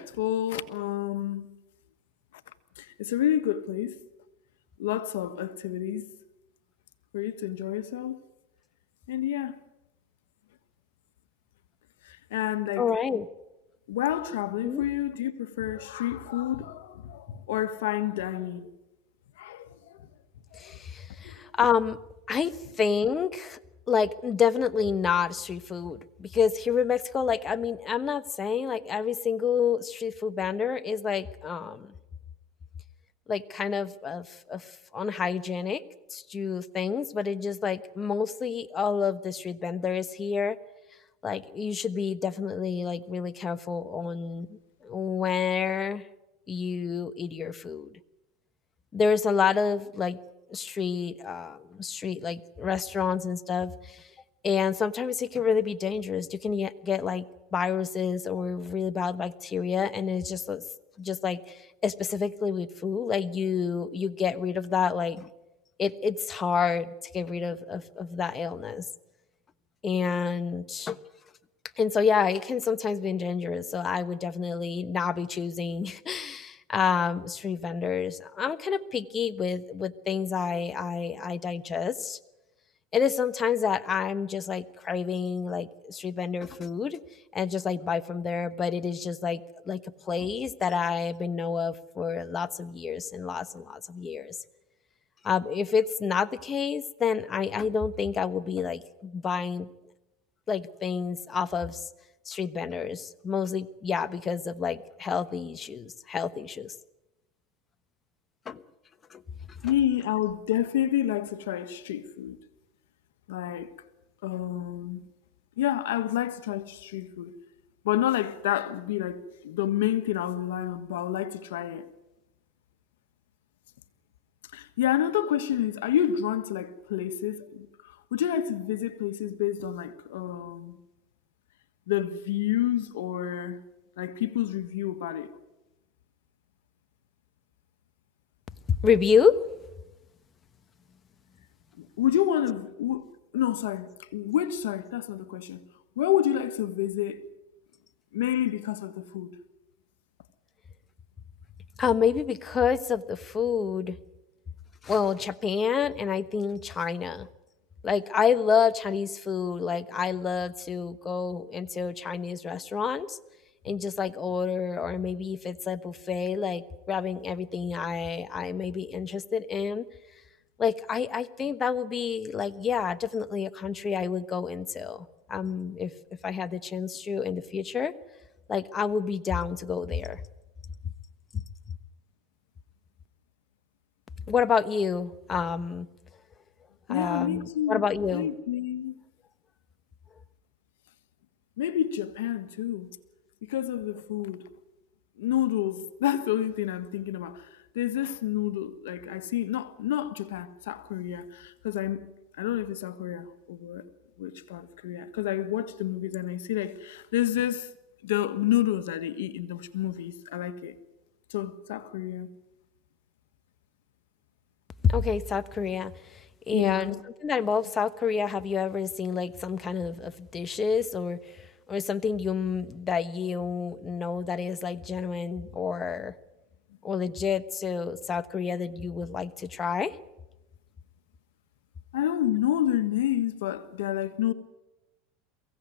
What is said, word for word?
Well, um, it's a really good place. Lots of activities for you to enjoy yourself. And yeah, and All like right. while traveling for you, do you prefer street food or fine dining? Um, I think like definitely not street food because here in Mexico, like I mean, I'm not saying like every single street food vendor is like um like kind of of, of unhygienic to do things, but it just like mostly all of the street vendors here, like you should be definitely like really careful on where you eat your food. There's a lot of like street um, street like restaurants and stuff, and sometimes it can really be dangerous. You can get, get like viruses or really bad bacteria, and it's just just like specifically with food, like you you get rid of that, like it, it's hard to get rid of, of, of that illness. And and so yeah, it can sometimes be dangerous, so I would definitely not be choosing um, street vendors. I'm kind of picky with with things I I, I digest. It is sometimes that I'm just like craving like street vendor food and just like buy from there, but it is just like like a place that I've been know of for lots of years and lots and lots of years. Um, if it's not the case, then I, I don't think I will be like buying like things off of s- street vendors. Mostly, yeah, because of like healthy issues, health issues. Me, I would definitely like to try street food. Like, um, yeah, I would like to try street food, but not like that would be like the main thing I would rely on. But I would like to try it. Yeah, another question is: are you drawn to like places? Would you like to visit places based on like um the views or like people's review about it? Review? Would you want to? W- no, sorry. Which sorry, that's not the question. Where would you like to visit mainly because of the food? Uh, maybe because of the food. Well, Japan and I think China. Like I love Chinese food. Like I love to go into Chinese restaurants and just like order, or maybe if it's a buffet, like grabbing everything I I may be interested in. Like I I think that would be like, yeah, definitely a country I would go into. Um if if I had the chance to in the future, like I would be down to go there. What about you? Um Yeah, me um what too. about you? Maybe maybe Japan too, because of the food. Noodles. That's the only thing I'm thinking about. There's this noodle like I see not not Japan, South Korea, because I'm I don't know if it's South Korea or what, which part of Korea. Because I watch the movies and I see like there's this the noodles that they eat in the movies. I like it. So South Korea. Okay, South Korea. And Yeah. something that involves South Korea, have you ever seen like some kind of, of dishes, or or something you m- that you know that is like genuine or or legit to South Korea that you would like to try? I don't know their names, but they're like no.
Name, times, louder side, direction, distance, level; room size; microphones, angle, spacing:
voice 1, 0.0-1.5 2.8-4.0 4.8-6.1 7.1-8.2 9.1-9.5 12.0-12.9 13.9-18.7 19.4-20.1 20.5-20.8 21.2-21.5 109.6-112.4 113.3-113.7 114.2-115.1 115.6-117.3 117.8-121.9 124.5-130.8 131.9-133.6 134.0-135.4 141.8-143.1 143.3-145.6 146.0-147.3 148.1-149.3 186.9-187.8 188.1-189.0 191.6-192.9 193.4-194.5 195.2-202.1 202.4-203.8 204.2-207.7 208.0-210.7 211.3-212.3 216.5-217.0 231.9-234.3, left 12 dB, 85° left, 1.5 m, -29 dB
voice 2, 12.8-13.3 14.6-14.8 20.6-22.0 22.3-23.6 23.9-31.9 33.3-35.8 36.1-40.6 41.2-44.6 44.8-46.0 46.5-47.9 48.9-50.2 50.5-54.1 54.4-57.3 57.5-60.6 61.0-65.3 65.8-68.8 69.8-71.0 71.8-82.2 82.9-87.0 87.3-94.4 95.2-99.7 100.5-101.8 102.3-106.7 108.5-108.6 109.1-109.2 109.6-109.7 138.7-139.4 151.8-154.0 154.8-157.3 157.8-163.2 163.6-169.9 170.6-175.9 176.2-177.9 178.5-180.2 181.3-181.4 184.3-185.9 186.9-188.3 214.8-217.0 217.2-221.4 221.7-226.1 226.8-230.0, left 6 dB, 25° left, 1.2 m, -29 dB
23.5 x 16.5 x 9.5 m
supercardioid pair, 115°, 0 cm